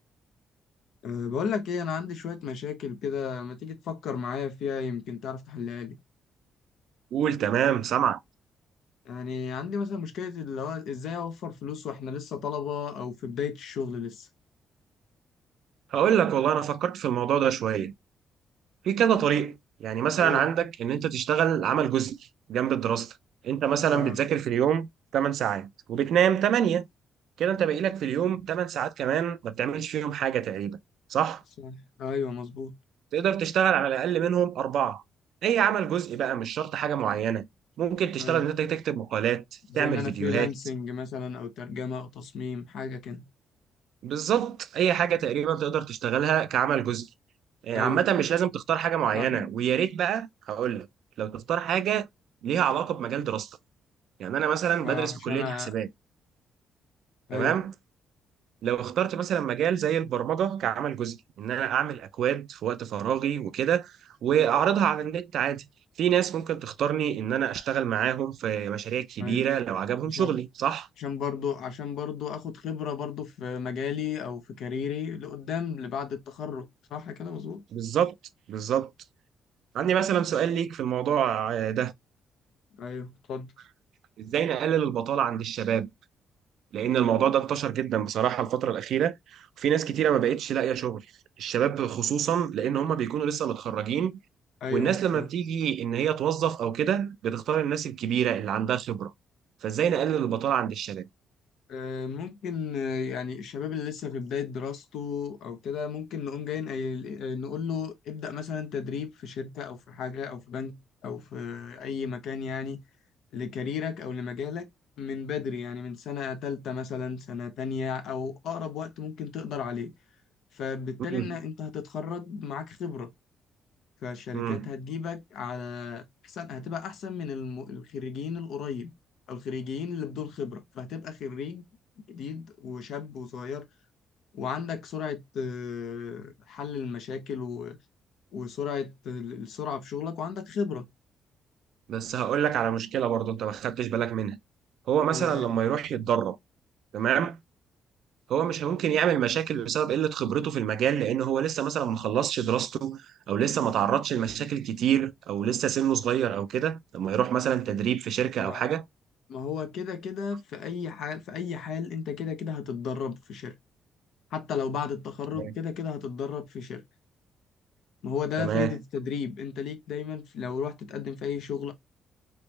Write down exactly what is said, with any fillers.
أه بقول لك ايه، انا عندي شوية مشاكل كده، ما تيجي تفكر معايا فيها يمكن تعرف تحلها لي. قول تمام سامع. يعني عندي مثلا مشكلة اللي هو ازاي اوفر فلوس واحنا لسه طلبة او في بداية الشغل لسه. هقول لك والله انا فكرت في الموضوع ده شويه. في كذا طريقه، يعني مثلا ايه. عندك ان انت تشتغل عمل جزئي جنب دراستك. انت مثلا اه. بتذاكر في اليوم ثماني ساعات وبتنام ثمانية، كده انت باقي لك في اليوم ثماني ساعات كمان ما بتعملش فيهم حاجه تقريبا، صح؟ صح. ايوه مظبوط. تقدر تشتغل على الاقل منهم اربعه. اي عمل جزئي بقى، مش شرط حاجه معينه. ممكن تشتغل ان ايوه، انت تكتب مقالات، زي ان تعمل انا فيديوهات. فريلانسنج مثلا او ترجمة او تصميم حاجة كده. بالظبط، اي حاجه تقريبا تقدر تشتغلها كعمل جزئي. آه، ايوه. عامه مش لازم تختار حاجه معينه، ويا ريت بقى هقول لك لو تختار حاجه ليها علاقه بمجال دراستك. يعني انا مثلا اه بدرس في عشان كليه انا. حسابات. ايوه. تمام. لو اخترت مثلا مجال زي البرمجه كعمل جزئي، ان انا اعمل اكواد في وقت فراغي وكده واعرضها على النت عادي. في ناس ممكن تختارني ان انا اشتغل معاهم في مشاريع ايوه كبيره لو عجبهم صح. شغلي، صح. عشان برضو عشان برضو اخد خبرة برضو في مجالي او في كاريري لقدام لبعد التخرج، صح كده مظبوط. بالظبط بالظبط. عندي مثلا سؤال ليك في الموضوع آه، ده. ايوه اتفضل. ازاي نقلل البطالة عند الشباب؟ لأن الموضوع ده انتشر جدا بصراحة الفترة الأخيرة، وفي ناس كتيرة ما بقتش لاقية شغل. الشباب خصوصا لأن هم بيكونوا لسه متخرجين. ايوه والناس لما صح. بتيجي إن هي توظف أو كده بتختار الناس الكبيرة اللي عندها خبرة. فازاي نقلل البطالة عند الشباب؟ آه، ممكن آه، يعني الشباب اللي لسه في بداية دراسته أو كده ممكن نقوم جايين قايل- آه، نقول له ابدأ مثلا تدريب في شركة أو في حاجة أو في بنك أو في أي مكان يعني لكاريرك أو لمجالك من بدري، يعني من سنة تالتة مثلا سنة تانية أو أقرب وقت ممكن تقدر عليه. فبالتالي إن مم. أنت هتتخرج معاك خبرة، فالشركات مم. هتجيبك على أحسن، هتبقى أحسن من الم- الخريجين القريب أو الخريجين اللي بدون خبرة، فهتبقى خريج جديد وشاب وصغير وعندك سرعة آه، حل المشاكل و- وسرعة السرعة في شغلك وعندك خبرة. بس هقول لك على مشكلة برضه أنت ما خدتش بالك منها. هو مثلا إيه. لما يروح يتدرب، تمام، هو مش ممكن يعمل مشاكل بسبب قلة خبرته في المجال، لأن هو لسه مثلا ما خلصش دراسته، أو لسه ما تعرضش لمشاكل كتير، أو لسه سنه صغير أو كده لما يروح مثلا تدريب في شركة أو ما حاجة. ما هو كده كده في أي حال، في أي حال أنت كده كده هتتدرب في شركة، حتى لو بعد التخرج تمام. كده كده هتتدرب في شركة. ما هو ده فايدة تمام. التدريب، أنت ليك دايما في- لو رحت تقدم في أي شغل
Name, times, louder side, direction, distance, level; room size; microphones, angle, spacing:
voice 1, 1.0-6.0 9.0-14.3 20.2-20.5 23.9-24.2 31.6-32.7 38.2-38.5 39.7-43.2 47.7-48.0 49.1-49.5 54.8-55.7 57.3-57.5 69.2-69.4 70.1-70.3 71.0-77.6 82.8-83.5 94.6-95.3 101.7-112.8 113.3-114.7 115.0-119.9 120.5-123.1 124.0-128.9 129.3-131.6 132.1-133.7 134.3-137.8 138.3-140.9 145.1-145.5 158.4-158.6 159.3-163.5 164.3-166.8 168.0-171.7, left 6 dB, 75° left, 0.7 m, -34 dB
voice 2, 7.1-8.2 15.9-17.9 18.8-22.2 22.5-23.1 23.4-24.9 25.1-26.8 27.4-30.8 31.1-31.4 33.1-35.0 35.4-37.5 37.8-39.4 39.7-40.5 44.0-47.1 47.6-50.9 51.2-52.1 52.4-53.5 54.2-55.9 57.3-57.7 58.6-63.9 64.2-65.6 66.0-70.9 77.7-78.1 78.5-78.9 79.7-81.9 84.2-85.9 86.7-91.0 91.4-94.1 94.7-99.1 99.6-101.0 121.1-121.4 124.3-124.7 141.9-144.4 144.9-146.4 146.9-147.4 148.3-158.8 165.4-165.5 168.4-168.7, right 9 dB, 75° right, 0.4 m, -26 dB
3.3 x 3.0 x 3.1 m
cardioid pair, 90°, 0 cm